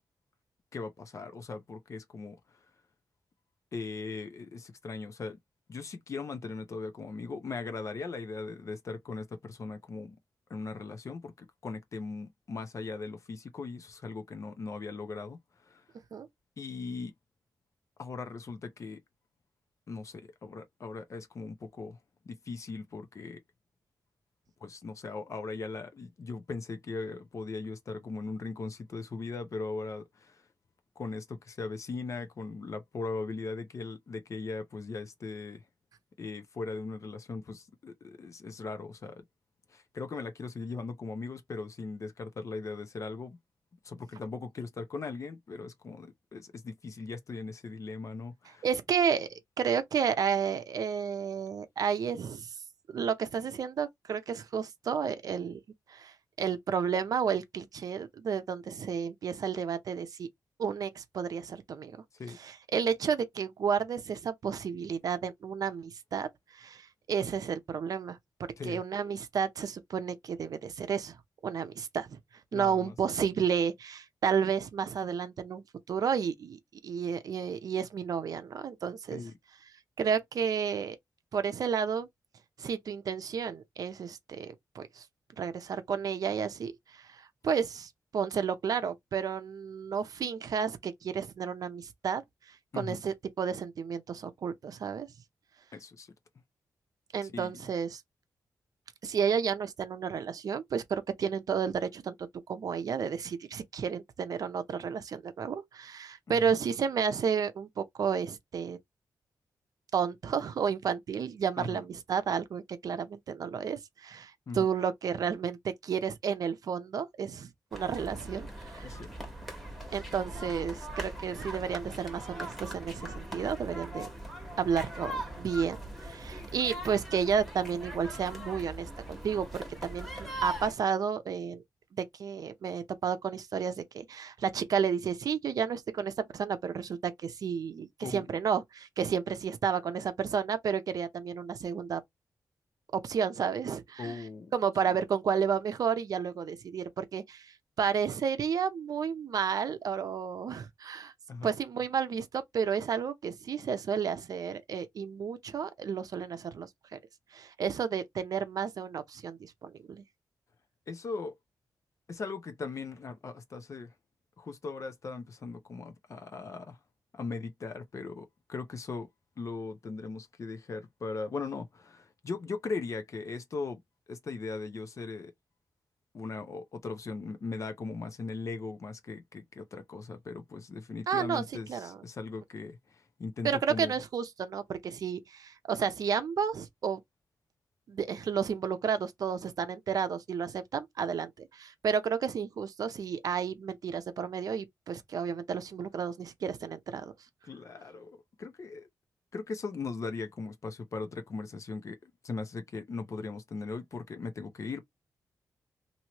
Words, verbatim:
¿qué va a pasar? O sea, porque es como, eh, es extraño. O sea, yo sí quiero mantenerme todavía como amigo. Me agradaría la idea de, de estar con esta persona como en una relación porque conecté m- más allá de lo físico y eso es algo que no, no había logrado. Ajá. Y ahora resulta que, no sé, ahora, ahora es como un poco difícil porque pues no sé, a- ahora ya la, yo pensé que podía yo estar como en un rinconcito de su vida, pero ahora con esto que se avecina, con la probabilidad de que, él- de que ella pues ya esté eh, fuera de una relación, pues eh, es, es raro, o sea, creo que me la quiero seguir llevando como amigos, pero sin descartar la idea de ser algo, o sea, porque tampoco quiero estar con alguien, pero es como, de- es, es difícil, ya estoy en ese dilema, ¿no? Es que creo que eh, eh, ahí es lo que estás diciendo, creo que es justo el, el problema o el cliché de donde se empieza el debate de si un ex podría ser tu amigo. Sí, El hecho de que guardes esa posibilidad en una amistad, ese es el problema, porque sí, una amistad se supone que debe de ser eso, una amistad, no nada un más. posible, tal vez más adelante en un futuro y, y, y- y es mi novia, ¿no? Entonces, Sí, creo que por ese lado, si tu intención es este, pues, regresar con ella y así, pues pónselo claro, pero no finjas que quieres tener una amistad con ujú, ese tipo de sentimientos ocultos, ¿sabes? eso es cierto. Sí, Entonces, si ella ya no está en una relación, pues creo que tienen todo el derecho, tanto tú como ella, de decidir si quieren tener o no otra relación de nuevo. Pero ujú, sí se me hace un poco este tonto o infantil llamarle ajá, amistad a algo que claramente no lo es. ujú, Tú lo que realmente quieres en el fondo es una relación. es cierto. Entonces, creo que sí deberían de ser más honestos en ese sentido, deberían de hablarlo bien. Y pues que ella también igual sea muy honesta contigo, porque también ha pasado eh, de que me he topado con historias de que la chica le dice, sí, yo ya no estoy con esta persona, pero resulta que sí, que Uy, siempre no, que siempre sí estaba con esa persona, pero quería también una segunda opción, ¿sabes? uh, Como para ver sí, con cuál le va mejor y ya luego decidir, porque parecería muy mal o pues ajá, sí, muy mal visto, pero es algo que sí se suele hacer eh, y mucho lo suelen hacer las mujeres. Eso de tener más de una opción disponible. eso es algo que también a- a- hasta hace, justo ahora estaba empezando como a, a- a meditar, pero creo que eso lo tendremos que dejar para, bueno, no, yo, yo creería que esto, esta idea de yo ser eh, una o- otra opción m- me da como más en el ego más que, que, que otra cosa, pero pues Ah, no, definitivamente sí, es, claro. es algo que Pero intento creo que no es como, justo, ¿no? Porque si, o sea, si ambos o de- los involucrados todos están enterados y lo aceptan, adelante. Pero creo que es injusto si hay mentiras de por medio y pues que obviamente los involucrados ni siquiera estén enterados. claro, creo que, creo que eso nos daría como espacio para otra conversación que se me hace que no podríamos tener hoy porque me tengo que ir.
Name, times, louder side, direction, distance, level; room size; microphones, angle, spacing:
voice 1, 0.7-2.4 3.7-5.4 5.7-10.2 10.5-15.4 15.6-15.8 16.6-17.1 18.0-19.0 19.9-22.0 22.3-23.4 24.6-30.4 31.0-35.6 36.2-39.2 39.7-43.4 43.8-48.6 62.2-62.4 68.6-68.8 72.5-72.9 79.1-79.4 92.7-93.0 95.7-96.1 97.3-97.6 106.3-106.4 111.6-111.8 114.5-114.6 118.8-119.3 119.7-119.8 138.0-138.2 144.0-144.5 151.3-151.5 160.9-161.3 162.1-163.9 164.4-166.8 167.1-169.1 169.4-173.8 174.1-175.3 176.1-183.9 197.4-198.9 199.3-204.8, left 4 dB, 50° left, 0.7 m, -39 dB
voice 2, 48.6-52.6 52.9-55.6 55.9-60.3 60.6-62.0 62.4-71.2 71.4-72.2 72.5-79.2 80.0-81.0 81.3-82.1 82.6-85.0 85.4-92.2 92.5-95.1 97.1-98.0 99.0-108.8 109.9-118.9 119.9-124.1 124.6-131.6 131.9-142.0 142.9-144.2 144.5-151.1 151.4-157.0 157.3-160.0 181.1-181.4 181.7-182.0 183.4-187.0 187.9-197.1, right 7 dB, 65° right, 0.6 m, -32 dB
sound 1, 117.7-130.7, right 1 dB, ahead, 1.4 m, -40 dB
3.0 x 2.7 x 2.8 m
wide cardioid pair, 115°, 7 cm